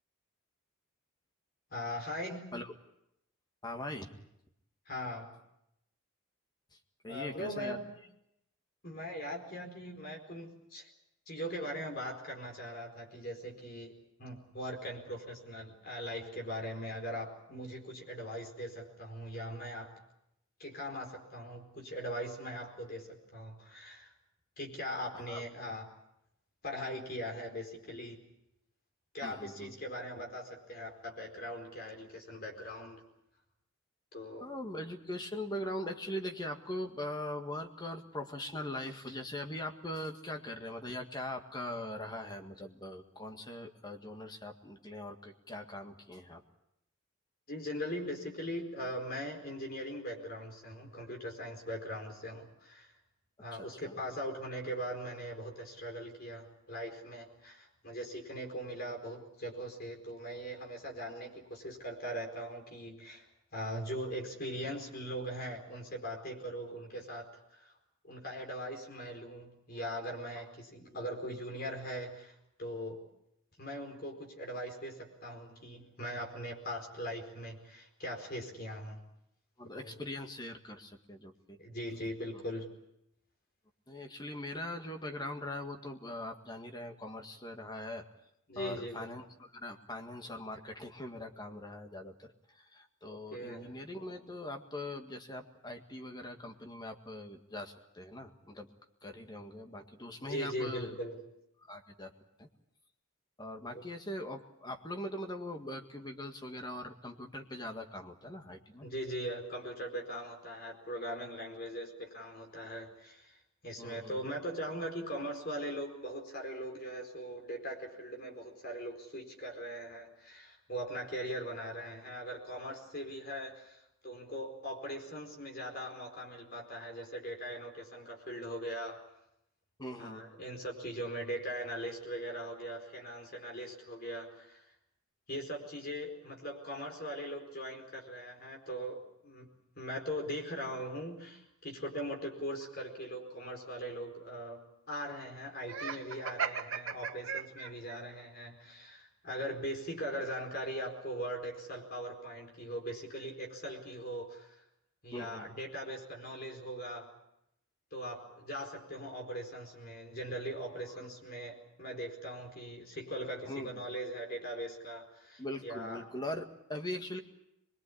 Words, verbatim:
आ, हाय। Hello. हाँ भाई। हाँ। कहिए ब्रो कैसे मैं याद किए। मैं याद किया कि मैं कुछ चीज़ों के बारे में बात करना चाह रहा था कि जैसे कि हम्म। वर्क एंड प्रोफेशनल लाइफ के बारे में अगर आप मुझे कुछ एडवाइस दे सकता हूँ या मैं आपके काम आ सकता हूँ, कुछ एडवाइस मैं आपको दे सकता हूँ कि क्या आपने हाँ। आ, पढ़ाई किया है बेसिकली। क्या हम्म आप इस हम्म चीज़ हम्म। के बारे में बता सकते हैं, आपका बैकग्राउंड क्या है, एजुकेशन बैकग्राउंड। तो हाँ, एजुकेशन बैकग्राउंड एक्चुअली देखिए आपको वर्क और प्रोफेशनल लाइफ जैसे अभी आप अ, क्या कर रहे हैं मतलब या क्या आपका रहा है मतलब अ, कौन से जोनर से आप निकले हैं और क- क्या काम किए हैं आप। जी, जनरली बेसिकली मैं इंजीनियरिंग बैकग्राउंड से हूँ, कंप्यूटर साइंस बैकग्राउंड से हूँ। अ, अच्छा उसके अच्छा। पास आउट होने के बाद मैंने बहुत स्ट्रगल किया लाइफ में। मुझे सीखने को मिला बहुत जगहों से, तो मैं ये हमेशा जानने की कोशिश करता रहता हूँ कि अ, जो एक्सपीरियंस लोग हैं उनसे बातें करो, उनके साथ उनका एडवाइस मैं लूं, या अगर मैं किसी अगर कोई जूनियर है तो मैं उनको कुछ एडवाइस दे सकता हूं कि मैं अपने पास्ट लाइफ में क्या फेस किया हूं। मतलब तो एक्सपीरियंस शेयर कर सके जो कि जी जी बिल्कुल। नहीं एक्चुअली मेरा जो बैकग्राउंड रहा है वो तो अ, आप जान ही रहे हैं कॉमर्स से रहा है। जी और जी बिल्कुल। फाइनेंस वगैरह फाइनेंस और मार्केटिंग में मेरा काम रहा है ज़्यादातर। तो ओके। इंजीनियरिंग में तो आप अ, जैसे आप आईटी वगैरह कंपनी में आप अ, जा सकते हैं ना मतलब कर ही रहे होंगे बाकी तो उसमें ही जी आप जी बिल्कुल। अ, आगे जा सकते हैं। और बाकी ऐसे आप आप लोग में तो मतलब वो क्यूबिकल्स वगैरह और कंप्यूटर पे ज़्यादा काम होता है ना आईटी में। जी जी, कंप्यूटर पे काम होता है, प्रोग्रामिंग लैंग्वेजेस पे काम होता है। हम्म इसमें तो हम्म। मैं तो चाहूंगा कि कॉमर्स वाले लोग, बहुत सारे लोग जो है सो डेटा के फील्ड में बहुत सारे लोग स्विच कर रहे हैं, वो अपना कैरियर बना रहे हैं। अगर कॉमर्स से भी है तो उनको ऑपरेशंस में ज़्यादा मौका मिल पाता है, जैसे डेटा एनोटेशन का फील्ड हो गया। हम्म हम्म। हाँ, इन सब चीज़ों में डेटा एनालिस्ट वगैरह हो गया, फाइनेंस एनालिस्ट हो गया, ये सब चीज़ें मतलब कॉमर्स वाले लोग ज्वाइन कर रहे हैं। तो म, मैं तो देख रहा हूँ कि छोटे मोटे कोर्स करके लोग, कॉमर्स वाले लोग अ, आ रहे हैं, आईटी में भी आ रहे हैं, ऑपरेशंस में भी जा रहे हैं। अगर बेसिक अगर जानकारी आपको वर्ड एक्सेल पावर पॉइंट की हो, बेसिकली एक्सेल की हो, हम्म या हम्म। डेटाबेस का नॉलेज होगा, तो आप जा सकते हो ऑपरेशंस में। जनरली ऑपरेशंस में मैं देखता हूँ कि सीक्वल का किसी को हम्म, नॉलेज है, डेटाबेस का, या बिल्कुल बिल्कुल और अभी एक्चुअली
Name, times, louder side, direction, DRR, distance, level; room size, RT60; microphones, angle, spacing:
voice 1, 1.7-2.5 4.9-5.3 7.1-7.9 8.8-10.9 11.3-13.9 14.2-19.9 20.6-24.1 24.6-25.9 26.6-28.2 29.1-33.0 34.1-34.5 47.5-52.9 53.4-63.2 63.5-67.7 68.0-73.0 73.6-79.0 79.6-79.9 81.6-82.7 88.5-89.1 93.1-93.7 100.3-101.2 108.8-113.4 113.6-129.0 130.0-134.6 135.3-139.5 139.8-154.6 155.0-157.1 157.9-166.0, equal, 45° left, 3 dB, 4.7 m, -40 dB
voice 2, 3.6-4.1 6.7-6.8 7.0-7.8 25.2-25.4 29.2-29.7 34.4-46.4 53.5-53.9 70.4-70.5 70.8-71.0 79.6-81.6 83.9-88.0 88.6-98.7 99.0-101.0 101.6-102.1 102.4-102.5 103.4-108.9 113.8-114.3 129.8-130.2 155.1-155.5 161.0-161.1 163.5-163.8 165.4-167.2, left 1 dB, 20° left, 5 dB, 1.8 m, -41 dB
Laughter, 145.7-148.0, right 6 dB, 60° right, 1.6 m, -36 dB
24.0 x 22.0 x 8.6 m, 0.81 s
head